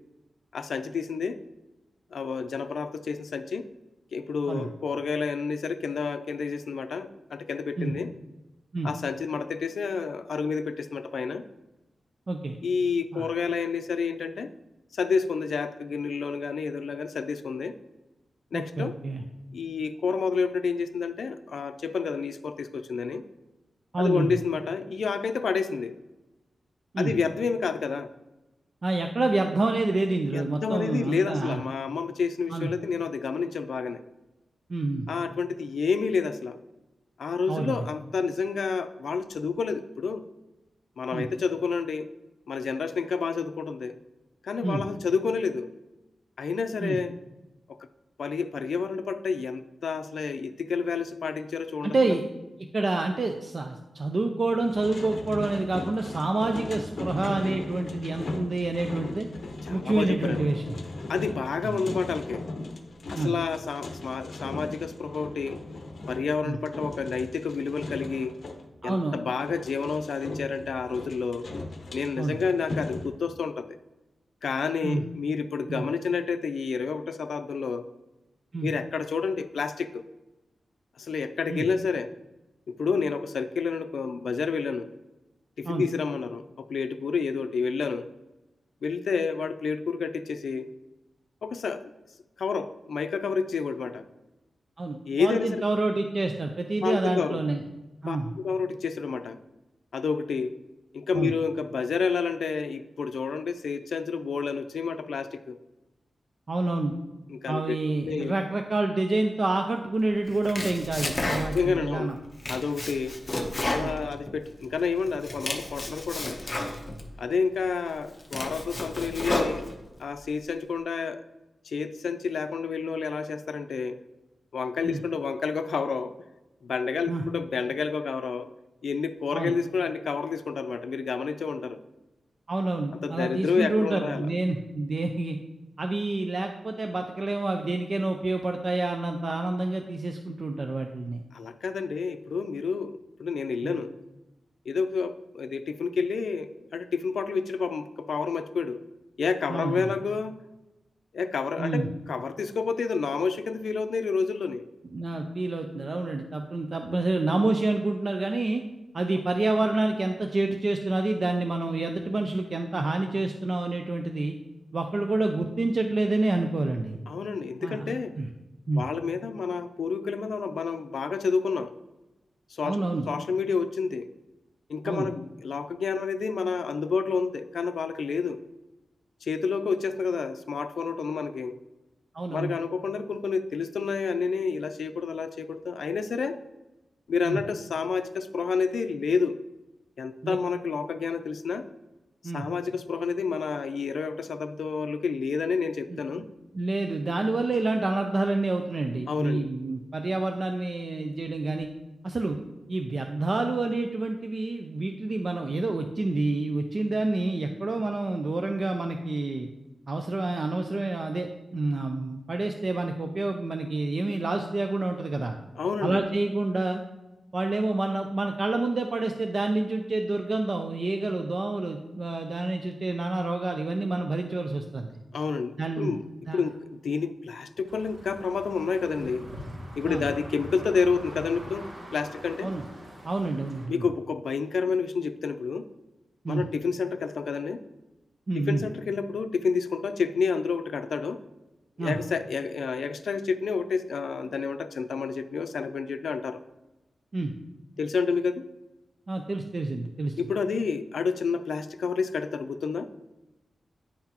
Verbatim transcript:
ఆ సంచి తీసింది ఆహ్, జనపనారతో చేసిన సంచి. ఇప్పుడు అవునండి. కూరగాయలయన్నీ సరే కింద కిందేసేసిందన్నమాట. అంటే కింద హ్మ్. పెట్టింది. ఆ హ్మ్. సంచి మడతెట్టేసి అరుగు మీద పెట్టేసిందన్నమాట పైన. ఓకే. ఈ ఆ! కూరగాయలయన్నీ సరే ఏంటంటే సర్దేసుకుంది జాగ్రత్తగా గిన్నెల్లోను గాని, ఎదురులో గాని సర్దేసుకుంది. ఓకే. Next okay. ఈ కూర మొదలుపెట్టినప్పుడు ఏం చేసిందంటే ఆహ్, చెప్పాను కదా! నీసు కూర తీసుకొచ్చిందని. అది అవునండి. వండేసిందన్నమాట. ఈ ఆకైతే పడేసింది. అది హ్మ్. వ్యర్థం ఏమి కాదు కదా! ఆ! ఎక్కడ వ్యర్థం అనేది లేదు ఇందులో. వ్యర్థం మొత్తం అనేది అంతా లేదసల. మా అమ్మమ్మ చేసిన అవును. విషయంలో అయితే నేను అది గమనించాను బాగానే. హుహు. ఆ! అటువంటిది ఏమీ లేదసల. ఆ రోజుల్లో అవునండి. అంత నిజంగా వాళ్ళు చదువుకోలేదు. ఇప్పుడు మనమైతే హ్మ్. చదువుకున్నామండి. మన జనరేషన్ ఇంకా బాగా చదువుకుంటుంది. కానీ హ్మ్. వాళ్ళసలు చదువుకోనే లేదు. అయినా సరే హ్మ్. ఒక పలి పర్యావరణ పట్ల ఎంత అసలు ఎథికల్ వాల్యూస్ పాటించారో అంటే చూడండసల. ఇక్కడ అంటే స చదువుకోవడం, చదువుకోకపోవడం అనేది కాకుండా సామాజిక స్పృహ అనేటువంటిది ఎంతుంది అనేటువంటిది చాలా బా ముఖ్యమైనటువంటి చెప్పారండి. విషయం. అది బాగా ఉందన్నమాట ఆళ్ళకి. ఆ! అసలా సా స్మా సామాజిక స్పృహ ఒకటి, పర్యావరణ హ్మ్. పట్ల ఒక నైతిక విలువలు కలిగి, అవును. ఎంత బాగా జీవనం సాధించారంటే ఆ రోజుల్లో, నేను అవును. నిజంగా నాకది గుర్తొస్తూ ఉంటది. కానీ హ్మ్. మీరిప్పుడు హ్మ్. గమనించినట్టయితే ఈ ఇరవై ఒకటో శతాబ్దంలో హ్మ్. మీరెక్కడ చూడండి ప్లాస్టిక్. అసలు హ్మ్. ఎక్కడికెళ్ళినా సరే, ఇప్పుడు నేనొక సర్కిల్‌లోనుకో బజార్ వెళ్ళాను. టిఫిన్ అవును. తీసుకురమ్మన్నారు. ఒక ప్లేట్ కూర ఏదోటి వెళ్ళాను. వెళ్తే వాడు ప్లేట్ కూర కట్టిచ్చేసి, ఒక స కవరు మైకా కవర్ ఇచ్చేవాడమాట. అవును. ఏదైనా పాలిథీన్ సరే కవర్ ఒకటి ఇచ్చేస్తాడు. ప్రతీదీ ఆ పాలిథీన్ కవరు. దాంట్లోనే. ఆ! పాలిథీన్ కవర్ ఒకటి ఇచ్చేసాడన్నమాట. అదొకటి. ఇంకా అవును. మీరు ఇంకా బజారెళ్ళాలంటే ఇప్పుడు చూడండి స్వేచ్ఛ సంచులు బోలెడన్ని వచ్చినియన్నమాట ప్లాస్టిక్కు. అవునవును. ఇంక అవి అవి పెట్టుకొని రకరకాల డిజైన్‌తో ఆకట్టుకునేటట్టు కూడా ఉంటాయి ఇంకా అవి. వాటి నిజంగానండి. అవును. విధానం. అదొకటి. అలా అది పెట్టి ఇంకా నయమండి అది కొంతమంది కొంటున్నారు కూడాను. అదే ఇంకా వారాంతం సంతకెళ్ళి ఆ చేతి సంచి కూడా చేతి సంచి లేకుండా వెళ్ళినోళ్ళు ఎలా చేస్తారంటే, వంకాయలు హ్మ్. తీసుకుంటే వంకాయలకో కవరు, బెండకాయలు ఆ! తీసుకుంటే బెండకాయలకో కవరు, ఎన్ని అవును. కూరగాయలు తీసుకున్నా అన్ని కవర్లు తీసుకుంటారన్నమాట. మీరు గమనించే ఉంటారు. అవునవును. అంత అలా దరిద్రం తీసుకుంటూ ఉంటారు. ఎక్కడుండదు అలా. దేని దేనికి అవి లేకపోతే బతకలేము. అవి దేనికైనా ఉపయోగపడతాయా అన్నంత ఆనందంగా తీసేసుకుంటూ ఉంటారు వాటిల్ని. అలా కాదండి. ఇప్పుడు మీరు ఇప్పుడు హ్మ్. నేనెళ్ళాను. ఏదో ఒక అది టిఫిన్‌కెళ్ళి ఆడు టిఫిన్ బాటిల్ ఇచ్చాడు పాపం కవర్ మర్చిపోయాడు. ఏ కవర్ ఇవ్వవే అవును. నాకు? ఏ కవర్ అంటే హ్మ్. కవర్ తీసుకోకపోతే ఏదో నామోషి కింద ఫీల్ అవుతున్నారు ఈ రోజుల్లోని. ఆ! ఫీలవుతున్నారు. అవునండి. తప్పని తప్పనిసరిగా నామోషి అనుకుంటున్నారు గానీ, అది పర్యావరణానికి ఎంత చేటు చేస్తున్నది, దాన్ని మనం ఎదుటి మనుషులకి ఎంత హాని చేస్తున్నాం అనేటువంటిది ఒక్కళ్ళు కూడా గుర్తించట్లేదనే అనుకోవాలండి. అవునండి. ఆ! ఎందుకంటే హ్మ్. హ్మ్. వాళ్ళ మీద మన పూర్వీకుల మీద మనం మనం బాగా చదువుకున్నాం. సోషల్ అవునవును. సోషల్ మీడియా వచ్చింది. ఇంకా అవును. మనకు లోక జ్ఞానం అనేది మన అందుబాటులో ఉంది. కానీ వాళ్ళకి లేదు. చేతిలోకి వచ్చేస్తుంది కదా! స్మార్ట్ ఫోన్ ఒకటి ఉంది మనకి. మనకు అవునవును. అనుకోకుండానే కొన్ని కొన్ని తెలుస్తున్నాయి అన్నీని ఇలా చేయకూడదు, అలా చేయకూడదు. అయినా సరే హ్మ్. మీరన్నట్టు సామాజిక స్పృహ అనేది లేదు. ఎంత లే మనకు లోక జ్ఞానం తెలిసినా హ్మ్. సామాజిక స్పృహ అనేది మన ఈ ఇరవై ఒకటో శతాబ్దంలోకి లేదని నేను చెప్తాను. లేదు. దానివల్లే ఇలాంటి అనర్థాలన్నీ అవుతున్నాయండి. ఈ అవునండి. పర్యావరణాన్ని ఇది చేయడం గానీ, అసలు ఈ వ్యర్థాలు అనేటువంటివి వీటిని మనం ఏదో వచ్చింది, వచ్చిన దాన్ని ఎక్కడో మనం దూరంగా మనకి అవసరమే అనవసరమే అదే హ్మ్. ఆహ్, పడేస్తే మనకి ఉపయోగం మనకి ఏమి లాస్ లేకుండా ఉంటది కదా! అలా అవునండి. చేయకుండా వాళ్ళేమో మన మన కళ్ళ ముందే పడేస్తే దాని నుంచి వచ్చే దుర్గంధం, ఈగలు, దోమలు ఆహ్, దాని నుంచి వచ్చే నానా రోగాలు ఇవన్నీ మనం భరించవలసొస్తుంది. అవునండి. దాన్ ఇప్పుడు దా ఇప్పుడు ఇంక్ దీని ప్లాస్టిక్ వల్ల ఇంకా ప్రమాదం ఉన్నాయి కదండీ! ఇప్పుడు ఆ! ఇది అది కెమికల్‌తో తయారవుతుంది కదండీ ఇప్పుడు ప్లాస్టిక్ అంటే. అవును. అవునండి. అవునండి. మీకు అవును. ఒక భయంకరమైన విషయం చెప్తానిప్పుడు. మనం హ్మ్. టిఫిన్ సెంటర్‌కెళ్తాం కదండీ! హ్మ్. టిఫిన్ హ్మ్. సెంటర్‌కెళ్ళినప్పుడు టిఫిన్ తీసుకుంటాం. చట్నీ అందులో ఒకటి కడతాడు. ఆ! ఎగస ఎగ ఆహ్, ఎక్స్‌ట్రా చట్నీ ఒకటి ఆహ్, దాన్నేమంటారు చింతామణి చట్నీయో, శనగపిండి చట్నీ అంటారు. హ్మ్. తెలుసా అండి మీకది? ఆ! తెలుసు తెలుసండి. తెలుసు. ఇప్పుడది ఆడు చిన్న ప్లాస్టిక్ కవర్ ఏసి కడతాడు గుర్తుందా?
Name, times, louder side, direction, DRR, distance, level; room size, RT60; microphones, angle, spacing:
voice 1, 0.5-1.4 2.1-3.7 4.1-8.1 8.8-11.4 12.6-14.5 14.9-17.8 18.5-18.9 19.5-23.2 24.0-25.9 27.0-28.1 30.3-34.0 35.1-36.6 37.2-40.3 41.0-42.1 42.5-44.0 44.4-45.7 46.4-47.1 47.7-47.8 48.2-52.2 59.6-60.5 61.1-62.4 63.1-65.6 66.1-68.4 68.8-71.5 71.9-73.8 74.4-77.9 78.6-80.0 81.0-82.1 82.7-84.9 85.6-88.1 88.8-90.7 91.4-91.9 92.4-94.1 95.1-95.6 96.8-97.4 98.1-99.4 99.9-100.6 100.9-105.6 107.3-107.8 108.0-108.3 111.4-112.1 112.5-113.2 113.7-116.4 117.2-119.7 120.0-121.2 121.6-124.0 124.5-126.1 126.6-128.5 128.8-131.8 133.0-134.3 141.3-143.9 144.7-148.8 149.2-150.4 151.1-154.7 167.1-168.1 168.7-171.7 172.5-174.1 174.7-178.4 179.2-181.6 182.3-186.4 187.1-189.4 190.0-191.7 192.3-196.3 199.1-199.5 215.6-216.0 225.1-226.0 226.3-229.3 229.8-232.5 233.7-235.7 236.3-237.6 238.3-241.2 241.8-246.4 247.8-248.4 250.2-252.9, left 5 dB, 85° left, 10 dB, 0.4 m, -29 dB
voice 2, 12.3-12.6 13.1-13.3 18.5-19.2 23.9-24.3 26.9-27.1 28.8-31.6 32.5-32.7 34.7-35.1 37.5-37.8 41.1-41.3 44.6-44.8 46.8-47.0 51.8-52.2 52.7-59.3 59.7-60.6 61.6-62.0 63.2-63.3 66.4-66.6 68.8-69.2 72.2-72.4 74.8-75.0 75.7-75.8 78.5-78.7 81.5-81.7 85.6-85.9 94.8-97.6 98.0-98.3 101.1-101.3 106.5-106.9 107.5-112.2 113.8-113.9 124.8-125.0 127.1-127.2 129.3-129.5 132.5-135.4 135.8-141.2 143.6-143.8 149.5-149.9 151.6-151.9 154.9-158.6 158.9-164.3 164.7-167.0 167.6-168.3 168.7-168.9 172.6-173.0 174.8-175.1 182.1-182.6 187.3-187.4 190.2-190.4 192.2-192.4 195.9-196.2 196.5-201.7 202.0-202.4 202.7-209.5 209.9-215.4 215.8-216.8 217.3-225.0 225.6-225.9 226.3-226.4 229.9-230.1 232.4-232.6 233.0-233.9 236.2-236.4 238.3-238.6 241.8-242.0 247.1-247.3 249.1-250.1, right 2 dB, 40° right, 4 dB, 0.4 m, -28 dB
sound 1, 54.6-68.7 69.4-73.1, left 2 dB, 55° left, 0.7 m, -38 dB
Domestic sounds home sounds, 110.3-111.8 112.2-114.7 115.1-117.0 117.6-117.7 118.1-120.0, left 2 dB, 25° left, 0.8 m, -32 dB
sound 2, 227.6-233.7, equal, 55° right, 2.4 m, -43 dB
9.6 x 5.9 x 2.9 m, 1.0 s
wide cardioid pair, 180°, 0 cm